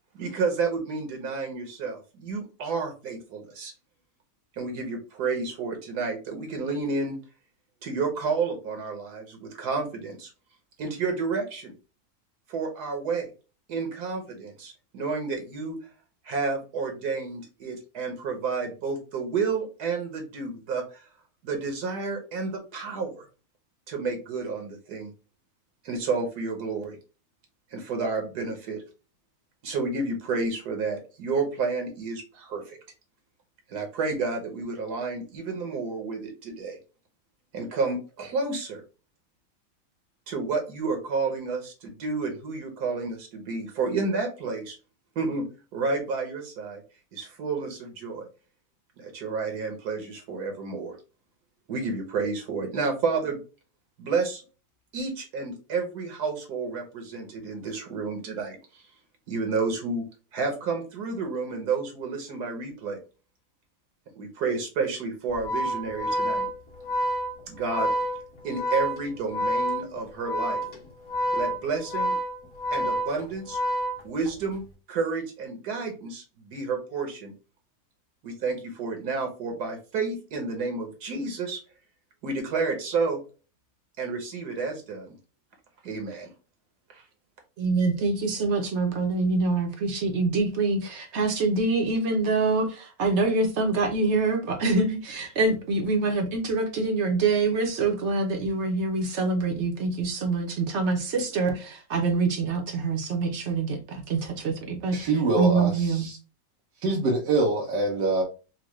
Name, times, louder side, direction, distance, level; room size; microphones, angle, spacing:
voice 1, 0.1-3.7 4.6-7.2 7.8-10.3 10.8-11.7 12.5-13.3 13.7-15.8 16.2-21.0 21.4-23.3 23.9-25.1 25.8-27.0 27.7-28.8 29.6-32.8 33.7-36.8 37.5-38.8 40.3-44.8 45.2-45.4 45.7-46.8 47.1-48.3 49.0-51.0 51.7-53.4 54.0-54.4 54.9-58.9 59.3-60.0 60.3-63.0 64.2-66.5 67.5-67.9 68.4-70.6 71.3-72.1 72.7-73.6 74.0-74.6 74.9-77.3 78.2-81.6 82.2-83.2 84.0-85.1 85.8-86.3 86.9-87.0, right 4 dB, 75° right, 1.4 m, -30 dB
Organ, 65.3-74.5, equal, 55° left, 2.0 m, -29 dB
voice 2, 87.6-105.1 105.4-106.0, right 3 dB, 55° right, 0.9 m, -25 dB
voice 3, 104.9-106.2 106.8-108.2, right 2 dB, 90° right, 1.4 m, -25 dB
4.5 x 2.2 x 3.0 m
omnidirectional pair, 1.8 m